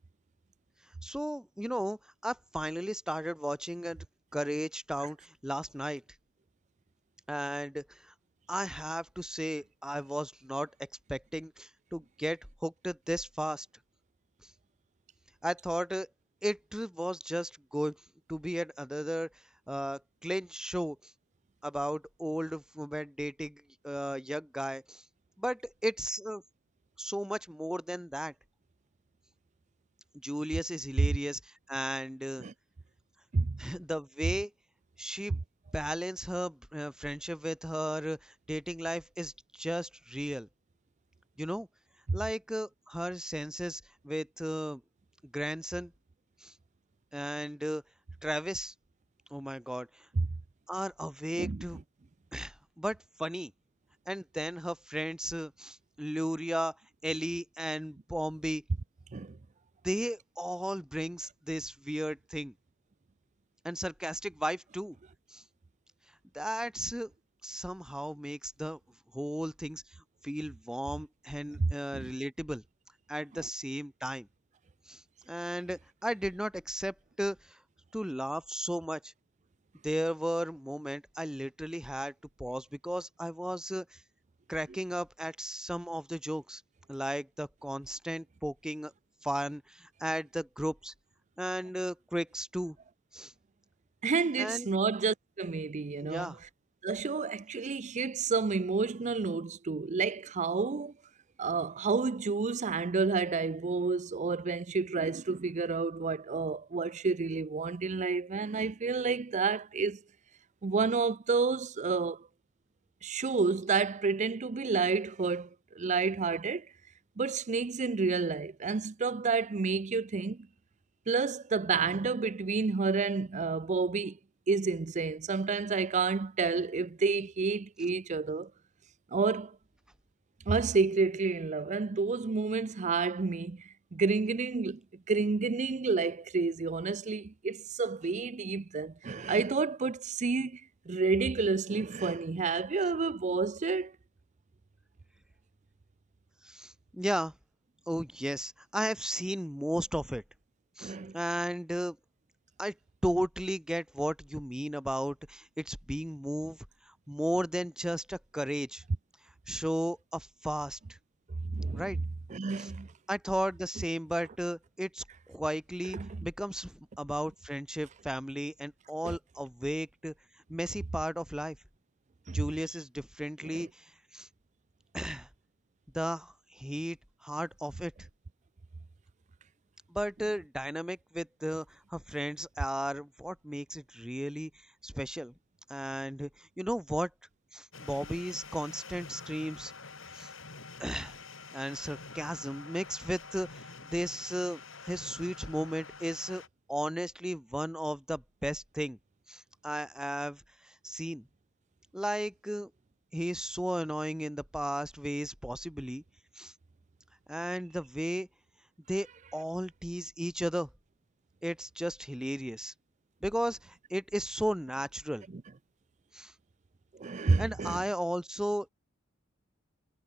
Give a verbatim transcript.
So, you know, I finally started watching at Courage Town last night, and I have to say, I was not expecting to get hooked this fast. I thought uh, it was just going to be another uh, clinch show about old woman dating uh, young guy, but it's uh, so much more than that. Julius is hilarious, and uh, the way she balance her uh, friendship with her dating life is just real. You know, like uh, her senses with uh, grandson and uh, Travis. Oh my God, are awake to, but funny. And then her friends, uh, Luria, Ellie, and Bombi, they all brings this weird thing and sarcastic vibe too. That's uh, somehow makes the whole things feel warm and uh, relatable at the same time. And I did not accept uh, to laugh so much. There were moments I literally had to pause because I was uh, cracking up at some of the jokes, like the constant poking fun at the groups and uh, quirks too. And it's And not just comedy, you know. yeah, The show actually hits some emotional notes too, like how uh, how Jules handle her divorce, or when she tries to figure out what uh, what she really want in life. And I feel like that is one of those uh, shows that pretend to be light heart, light-hearted but sneaks in real life and stuff that make you think. Plus the banter between her and uh, Bobby is insane. Sometimes I can't tell if they hate each other or are secretly in love, and those moments had me grinning grinning like crazy. Honestly, it's a way deep than I thought, but see, ridiculously funny. Have you ever watched it? yeah, oh yes, I have seen most of it. And uh, I totally get what you mean about it's being moved more than just a courage show a fast, right? I thought the same, but uh, it's quietly becomes about friendship, family, and all awaked messy part of life. Julius is differently the heat heart of it, but uh, dynamic with uh, her friends are what makes it really special. And you know what, Bobby's constant screams and sarcasm mixed with uh, this uh, his sweet moment is uh, honestly one of the best thing I have seen. Like uh, he is so annoying in the past ways possibly, and the way they all tease each other, it's just hilarious because it is so natural. And I also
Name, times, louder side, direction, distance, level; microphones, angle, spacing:
voice 1, 1.0-4.0 4.3-6.0 7.3-8.1 8.5-13.7 15.4-16.1 16.4-18.0 18.3-19.3 19.7-21.0 21.6-25.0 25.4-26.4 27.0-28.3 30.2-32.5 33.6-34.5 35.0-35.4 35.7-40.5 41.4-41.7 42.1-44.8 45.3-45.9 46.4-46.5 47.1-47.8 48.2-48.7 49.3-49.9 50.7-51.8 52.3-53.5 54.1-56.8 57.0-58.6 59.8-62.5 63.6-65.0 65.3-65.4 66.3-67.1 67.4-68.8 69.1-69.8 70.2-72.6 73.1-74.3 74.9-75.0 75.3-77.4 77.9-79.0 79.8-82.1 82.4-83.9 84.5-86.6 86.9-88.9 89.2-90.9 91.4-92.8 93.1-93.3 94.4-94.7 96.0-96.4 146.4-147.3 147.9-150.2 150.8-152.0 152.6-152.7 153.0-156.6 156.9-158.8 159.5-160.8 161.7-162.0 162.6-162.7 163.1-170.1 170.5-171.6 172.3-173.8 174.1-174.3 174.9-175.3 175.9-177.0 177.2-177.9 179.9-184.5 184.8-185.3 185.7-187.1 187.5-189.7 190.2-190.3 190.8-191.2 191.5-194.6 194.9-196.4 196.7-199.0 199.3-200.4 200.8-201.2 201.9-202.7 203.1-206.0 206.4-206.5 207.3-208.3 208.9-209.1 209.3-210.7 211.4-212.7 213.2-215.2 216.1-216.3 217.4-218.7, equal, 5° right, 2.0 m, -35 dB
voice 2, 71.6-72.1 94.0-96.4 96.8-100.9 101.4-110.0 110.6-112.2 113.0-115.5 115.8-116.7 117.2-120.4 121.1-124.2 124.5-128.5 129.1-129.6 130.5-134.8 135.1-140.6 140.9-143.9 150.8-151.2 161.5-161.9 162.3-162.9 165.9-166.1 169.0-169.2 172.3-172.4 173.5-173.7 217.0-217.8, right 4 dB, 35° right, 0.5 m, -30 dB
sound 1, 187.7-196.5, left 4 dB, 80° left, 4.9 m, -47 dB
head